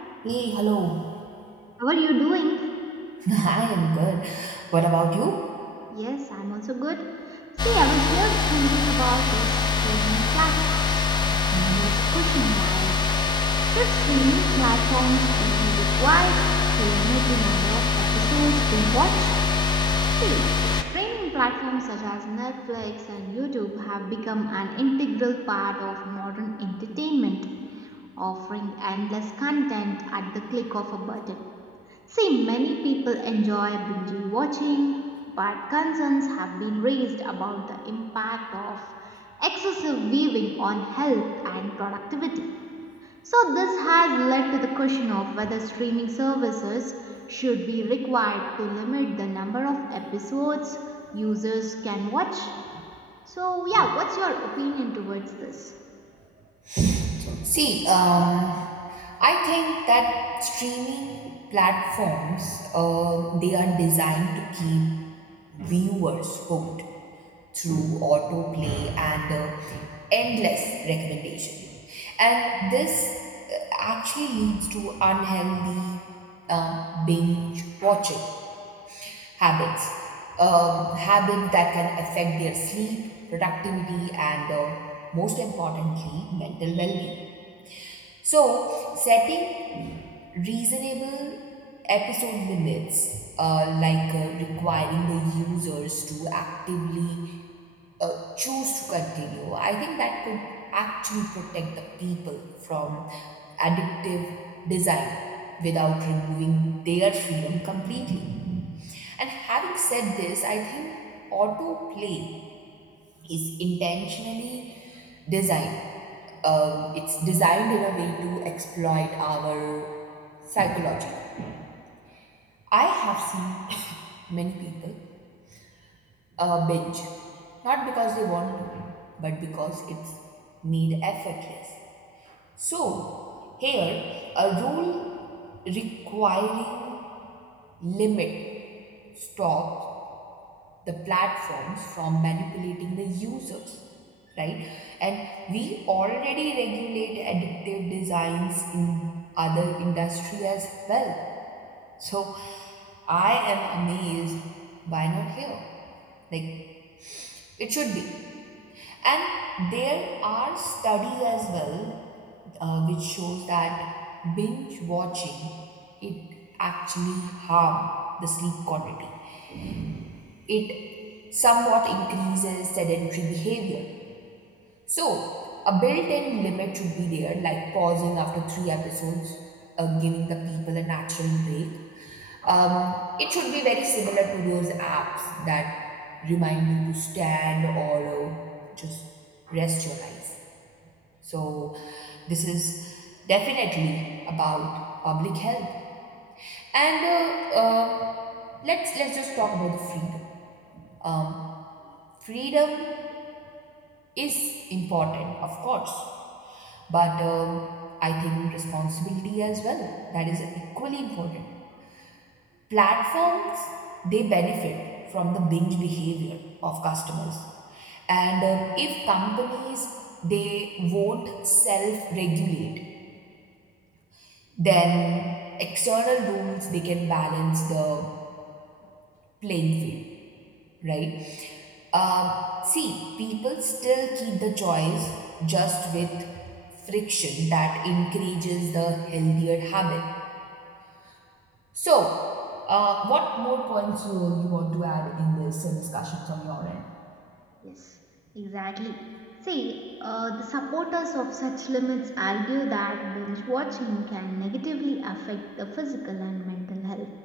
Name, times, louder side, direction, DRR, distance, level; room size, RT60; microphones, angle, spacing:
voice 1, 0.2-1.1 3.2-5.4 11.2-11.9 18.3-18.4 56.7-58.6 58.9-65.0 65.5-66.8 67.5-73.1 73.5-76.0 76.5-78.2 78.9-80.1 80.4-84.8 85.1-87.2 87.7-91.4 91.8-93.1 93.4-97.4 98.0-101.7 102.0-104.3 104.6-105.2 105.6-110.9 111.3-112.3 113.3-115.8 116.4-119.9 120.5-121.6 122.7-123.9 124.3-125.0 125.5-125.6 126.4-127.1 127.6-128.9 129.2-130.0 130.6-131.6 132.3-133.1 133.6-135.1 135.7-137.0 137.8-138.4 139.4-139.8 140.9-143.8 144.3-149.1 149.3-151.2 152.0-152.8 153.1-154.4 154.9-155.6 156.3-156.5 157.0-158.1 158.7-162.0 162.6-163.9 164.2-165.5 166.0-166.2 166.6-167.9 168.2-170.2 170.5-170.8 171.3-173.9 174.9-175.3 175.7-179.4 179.8-185.7 186.2-188.4 188.8-189.0 189.5-190.2 191.2-195.7 196.4-198.0 198.6-200.2 200.8-201.4 202.2-202.9 204.2-204.4 204.7-206.1 206.5-207.7 208.0-211.4 211.9-212.1 212.7-213.7 214.0-214.8 215.1-217.4 217.7-219.9 220.2-222.7 224.1-228.1 229.4-230.0 230.8-231.6 231.9-236.3 236.9-240.1 241.7-242.2 242.7-246.9, right 4 dB, 40° right, 3 dB, 0.6 m, -26 dB
voice 2, 1.8-2.7 5.9-7.0 7.2-11.1 11.7-12.9 13.7-16.5 16.7-19.3 20.2-20.4 20.7-27.4 27.8-27.9 28.2-31.4 32.1-35.0 35.4-42.3 43.2-50.8 51.1-52.5 53.3-55.7 247.6-247.7 248.3-249.0 249.4-257.1, right 2 dB, 15° right, 5 dB, 0.9 m, -26 dB
sound 1, 7.6-20.8, left 5 dB, 20° left, 0.5 m, -23 dB
10.5 x 6.6 x 7.5 m, 2.7 s
cardioid pair, 90°, 20 cm